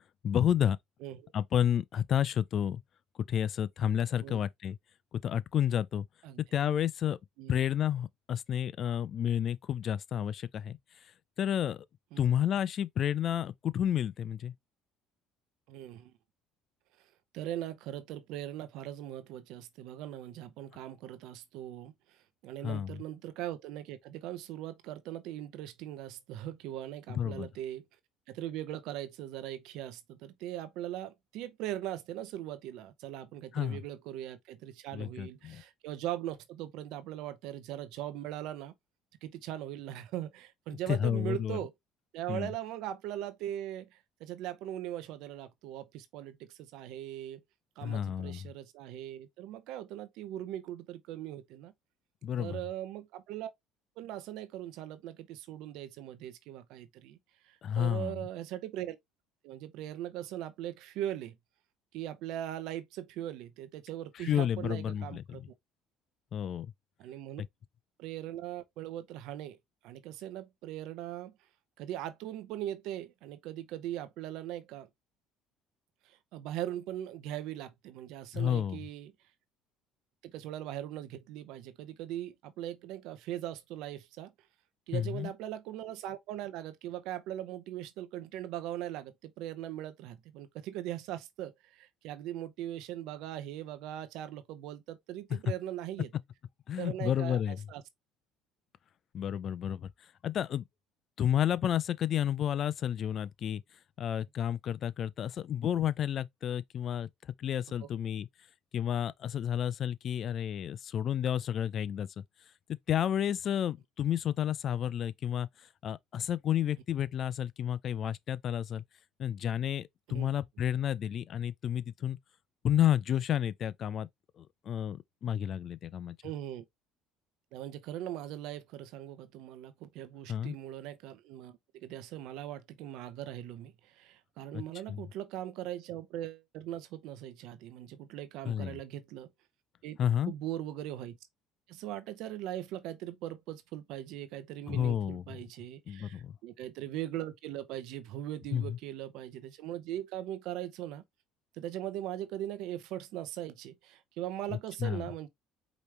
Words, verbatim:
बहुधा हं. आपण हताश होतो, कुठे असं थांबल्यासारखं हं. वाटते, कुठं अटकून जातो. तर अगदी. त्यावेळेस अ, हं. प्रेरणा असणे अ, मिळणे खूप जास्त आवश्यक आहे. तर अ, हं. तुम्हाला अशी प्रेरणा कुठून मिळते म्हणजे? हं, हं. तर आहे ना, खरं तर प्रेरणा फारच महत्त्वाची असते. बघा ना, म्हणजे आपण काम करत असतो आणि हां, नंतर-नंतर काय होतं ना, की एखादे काम सुरुवात करताना ते इंटरेस्टिंग असतं किंवा नाही का आपल्याला बरोबर. ते काहीतरी वेगळं करायचं जरा एक हे असतं. तर ते आपल्याला ती एक प्रेरणा असते ना सुरुवातीला. चला आपण काहीतरी हां, वेगळं करूयात, काहीतरी छान वेगळं होईल करूया. किंवा जॉब नसतो तोपर्यंत आपल्याला वाटतं, "अरे, जरा जॉब मिळाला ना, तर किती छान होईल ना." पण ते जेव्हा तो हो, मिळतो, बरोबर. हं. त्यावेळेला मग आपल्याला ते त्याच्यातल्या आपण उणिवा शोधायला लागतो. ऑफिस पॉलिटिक्सच आहे, कामाचं हां, प्रेशरच आहे. तर मग काय होतं ना, ती उर्मी कुठेतरी कमी होते ना. तर बरोबर. अ, मग आपल्याला पण असं नाही करून चालत ना, की ते सोडून द्यायचं मध्येच किंवा काहीतरी. तर हां, अ, यासाठी प्रेरणा म्हणजे प्रेरणा कसं ना, आपलं एक फ्युअल आहे, की आपल्या लाईफचं फ्युअल आहे. ते त्याच्यावरतीही फ्युअल आहे. आपण नाही का बरोबर काम म्हटले करत तुम्ही. असतो. हो, आणि म्हणून नक्की. प्रेरणा मिळवत राहणे आणि कसं आहे ना, प्रेरणा कधी आतून पण येते आणि कधी-कधी आपल्याला नाही का अ, बाहेरून पण घ्यावी लागते. म्हणजे असं हो, नाही की प्रत्येकच वेळेला बाहेरूनच घेतली पाहिजे. कधी-कधी आपला एक नाही का फेज असतो लाईफचा, की हं, ज्याच्यामध्ये हं. आपल्याला कोणाला सांगावं नाही लागत किंवा काय आपल्याला मोटिव्हेशनल कंटेंट बघावं नाही लागत. ते प्रेरणा मिळत राहते. पण कधी-कधी असं असतं, की अगदी मोटिव्हेशन बघा, हे बघा, चार लोकं बोलतात, तरी ती प्रेरणा नाही येत. तर नाही का बरोबर आहे. असं असतं. बरोबर, बरोबर. आता अ, तुम्हाला पण असं कधी अनुभव आला असेल जीवनात, की अ, काम करता-करता असं बोर वाटायला लागतं किंवा थकले असाल हो. तुम्ही किंवा असं झालं असेल, की अरे सोडून द्यावं सगळं काही एकदाचं. तर त्यावेळेस अ, तुम्ही स्वतःला सावरलं किंवा अ, असा कोणी व्यक्ती भेटला असेल किंवा काही वाचण्यात आलं असेल, अ, ज्याने हं. तुम्हाला प्रेरणा दिली आणि तुम्ही तिथून पुन्हा जोशाने त्या कामात अ, मागे लागले त्या कामाच्या? हं. नाही म्हणजे खरं ना माझं लाईफ खरं सांगू का तुम्हाला खूप ह्या हां. गोष्टीमुळं नाही का मग कधी-कधी असं मला वाटतं की मागं राहिलो मी. कारण मला ना अच्छा. कुठलं काम करायची प्रेरणाच होत नसायची आधी. म्हणजे कुठलंही काम अरे! करायला घेतलं, की हां, हां. खूप बोर वगैरे व्हायचं. असं वाटायचं अरे लाईफला काहीतरी पर्पजफुल पाहिजे, काहीतरी मिनिंगफुल हो. पाहिजे बरोबर. आणि काहीतरी वेगळं केलं पाहिजे, भव्य-दिव्य हं, केलं पाहिजे. त्याच्यामुळे जे काम मी करायचो ना, तर त्याच्यामध्ये माझे कधी ना काही एफर्ट्स नसायचे किंवा मला कसं अच्छा. आहे ना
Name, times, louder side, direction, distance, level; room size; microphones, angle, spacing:
voice 1, 0.2-0.8 1.3-2.8 3.3-4.8 5.2-6.1 6.4-7.2 7.5-10.8 11.4-11.8 12.2-14.5 22.6-23.0 27.2-27.5 33.5-33.8 34.9-35.6 40.9-41.6 42.3-42.5 47.8-48.4 52.2-52.6 57.6-58.2 64.1-65.5 66.3-66.7 78.3-78.8 84.9-85.3 96.7-97.6 99.1-99.9 100.2-100.6 101.2-103.6 104.0-107.1 107.4-108.3 108.7-112.2 112.7-115.5 115.8-118.8 119.2-122.2 122.6-124.1 124.4-126.2 130.3-130.6 134.5-134.6 134.9-135.0 138.4-138.8 140.0-140.3 144.7-145.4 145.9-146.3 148.5-148.8 154.5-155.1, left 10 dB, 50° left, 0.4 m, -31 dB
voice 2, 1.0-1.3 4.2-4.4 6.2-6.4 6.7-6.8 7.4-7.6 12.1-12.3 15.7-16.1 17.3-27.9 28.3-38.7 39.2-41.7 42.1-47.4 47.8-51.7 52.4-53.5 54.0-57.2 57.4-59.0 59.4-61.4 61.9-65.5 67.0-67.4 68.0-69.6 69.8-71.3 71.8-74.9 76.0-79.1 80.2-84.3 84.9-96.1 96.8-97.8 120.1-120.3 126.2-126.6 127.5-139.3 139.8-140.0 140.3-141.2 141.7-151.0 151.5-155.3, right 12 dB, 70° right, 0.7 m, -40 dB
5.0 x 3.1 x 3.2 m
hypercardioid pair, 70°, 0 cm